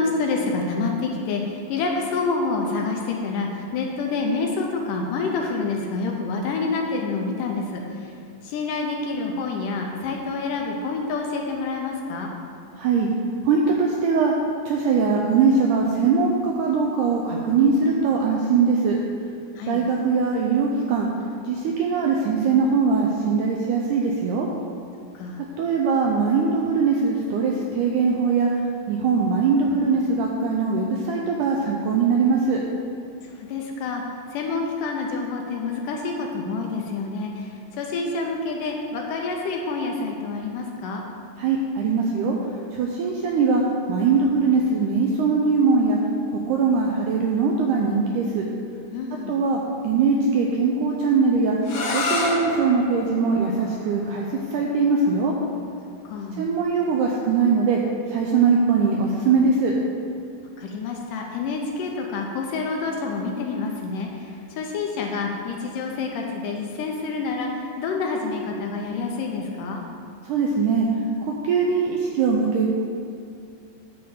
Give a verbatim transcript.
ストレスが溜まってきてリラックス方法を探してたら、ネットで瞑想とかマインドフルネスがよく話題になっているのを見たんです。信頼できる本やサイトを選ぶポイントを教えてもらえますか？はい、ポイントとしては著者や運営者が専門家かどうかを確認すると安心です。はい、大学や医療機関、実績のある先生の本は信頼しやすいですよ。例えばマインドフルネスストレス軽減法や日本マインドフルネス学会のウェブサイトが参考になります。そうですか。専門機関の情報って難しいことも多いですよね。初心者向けで分かりやすい本やサイトはありますか？はい、ありますよ。初心者にはマインドフルネス瞑想入門や心が晴れるノートが人気です。あとは エヌエイチケー 健康チャンネルや厚生労働省のページも優しく解説されていますよ。専門用語が少ないので最初の一歩におすすめです。わかりました。 エヌエイチケー とか厚生労働省も見てみますね。初心者が日常生活で実践するならどんな始め方がやりやすいですか？そうですね。呼吸に意識を向ける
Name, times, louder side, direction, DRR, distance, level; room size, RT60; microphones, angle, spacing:
voice 1, 0.0-8.1 8.4-12.3 19.6-19.8 25.1-25.4 33.2-34.0 34.3-41.0 48.9-49.4 56.0-56.5 60.6-69.8, left 4 dB, 80° left, 1 dB, 2.1 m, -28 dB
voice 2, 12.8-13.1 13.4-14.3 14.7-19.0 19.7-21.1 21.4-24.5 25.4-28.5 28.9-32.6 41.4-42.4 42.7-43.6 43.9-46.0 46.5-48.5 49.3-51.6 51.9-54.3 54.5-55.3 56.4-57.8 58.1-59.8 70.2-70.9 71.2-72.7, right 4 dB, 85° right, 0 dB, 1.8 m, -21 dB
sound 1, 51.6-57.4, left 2 dB, 65° left, 2.2 m, -31 dB
9.4 x 3.4 x 6.9 m, 2.5 s
omnidirectional pair, 4.2 m